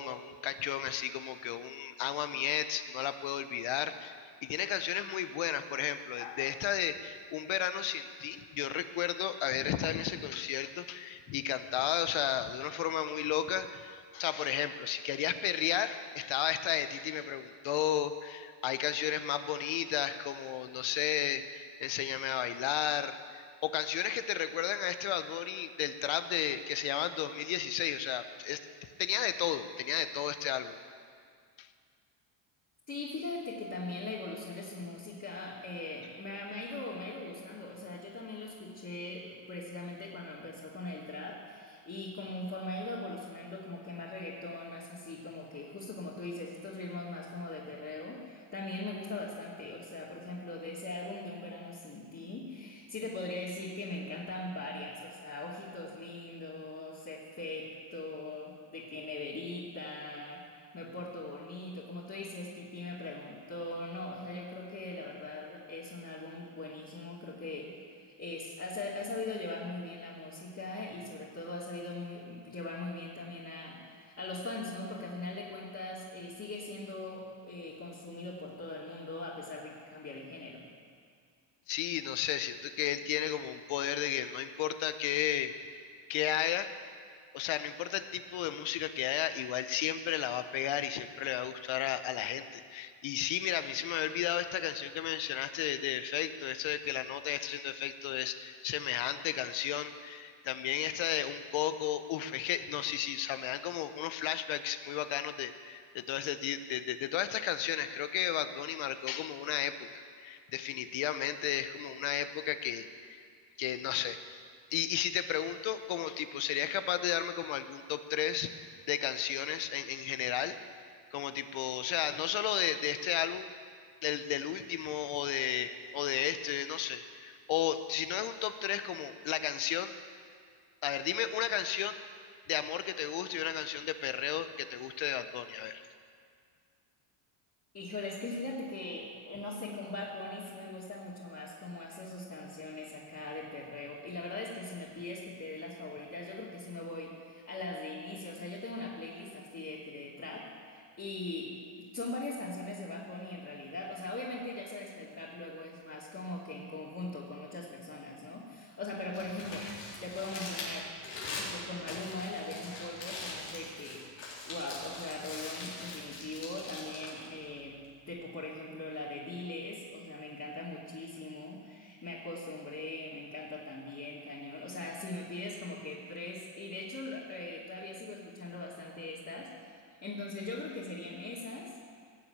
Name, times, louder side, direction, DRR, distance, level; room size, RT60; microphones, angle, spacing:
voice 1, 0.0-28.6 29.0-30.8 31.6-31.7 81.7-85.5 86.1-86.7 87.3-113.2 113.6-114.2 114.7-120.6 121.1-123.5 124.0-129.9 130.8-132.0 132.5-135.8, left 11 dB, 65° left, 11 dB, 1.1 m, -33 dB
voice 2, 32.9-60.4 60.7-80.6 137.7-160.9 161.4-164.0 164.4-179.7 180.0-181.7, left 2 dB, 30° left, -5 dB, 2.9 m, -41 dB
Crumpling crinkling, 159.0-168.1, left 3 dB, 85° left, 4.0 m, -42 dB
18.0 x 7.1 x 9.0 m, 2.1 s
supercardioid pair, 80°, 49 cm